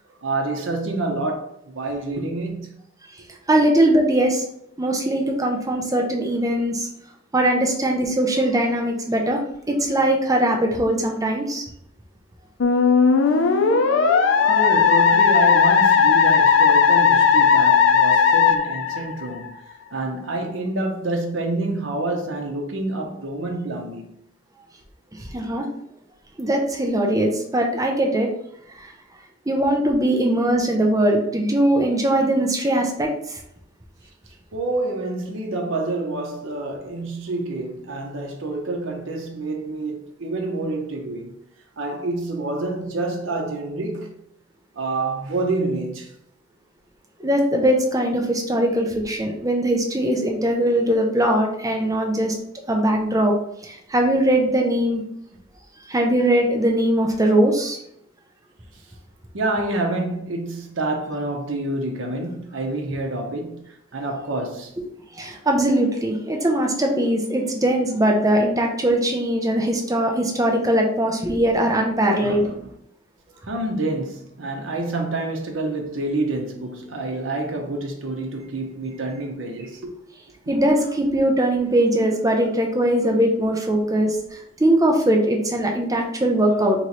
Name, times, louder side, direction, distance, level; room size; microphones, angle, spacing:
voice 1, 0.2-2.8 14.5-19.6 19.9-24.1 34.5-41.3 41.8-44.1 44.7-46.1 59.3-64.8 72.2-72.7 73.4-80.0, right 2 dB, 80° right, 0.7 m, -27 dB
voice 2, 3.5-4.4 4.8-6.9 7.3-9.4 9.7-11.6 25.3-25.6 26.4-28.3 28.8-28.9 29.5-33.4 47.2-52.4 52.7-53.3 53.6-55.0 55.9-57.8 65.2-72.4 80.5-84.2 84.6-86.8, right 1 dB, 20° right, 0.6 m, -20 dB
Musical instrument, 12.6-19.5, left 6 dB, 75° left, 0.5 m, -16 dB
3.0 x 3.0 x 4.0 m
head